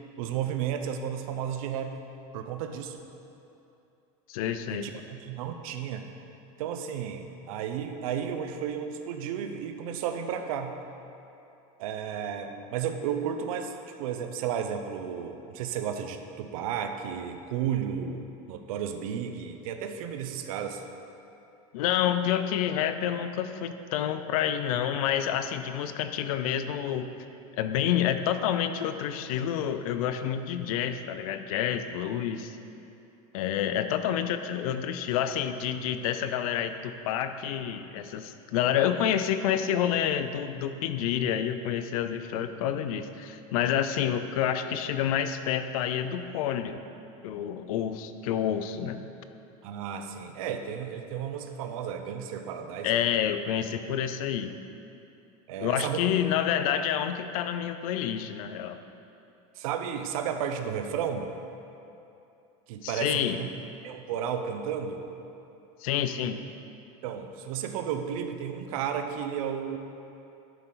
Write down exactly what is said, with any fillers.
os movimentos e as bandas famosas de rap por conta disso. Sei, sei. Antigamente não tinha. Então assim, aí, aí onde foi onde explodiu e, e começou a vir pra cá. É, mas eu, eu curto mais, tipo, exemplo, sei lá, exemplo, não sei se você gosta de Tupac, Coolio, Notorious Big, tem até filme desses caras. Não, pior que rap eu nunca fui tão pra aí não, mas assim, de música antiga mesmo, é bem, é totalmente outro estilo. Eu gosto muito de jazz, tá ligado? Jazz, blues, é, é totalmente outro, outro estilo. Assim, de, de- dessa galera aí, Tupac, essas galera, eu conheci com esse rolê do, do P. Diddy aí, eu conheci as histórias por causa disso. Mas assim, o que eu acho que chega mais perto aí é do Collor, que eu ouço, que eu ouço, né? Ah, sim. É, tem- ele tem uma música famosa, Gangster Paradise, né? É, eu conheci por esse aí. É, Eu essa acho que, na música, verdade, é a única que tá na minha playlist, na real. sabe, sabe a parte do refrão? Que parece que tem um, tem Sei. um coral cantando? Sim, sim. Então, se você for ver o clipe, tem um cara que ele é o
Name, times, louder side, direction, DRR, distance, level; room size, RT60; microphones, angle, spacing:
voice 1, 0.2-2.0 2.3-3.0 4.7-6.1 6.6-10.7 11.8-13.7 14.0-20.8 49.6-53.1 55.5-56.2 59.6-61.3 62.7-63.5 63.8-65.0 67.0-69.8, right 8 dB, 85° right, 6 dB, 0.7 m, -33 dB
voice 2, 4.3-4.9 21.7-27.1 27.5-32.6 33.3-46.8 47.2-49.0 52.8-54.5 55.6-58.8 62.8-63.4 65.8-66.4, left 9 dB, 85° left, 10 dB, 0.6 m, -28 dB
11.0 x 6.7 x 3.9 m, 2.8 s
supercardioid pair, 135°, 18 cm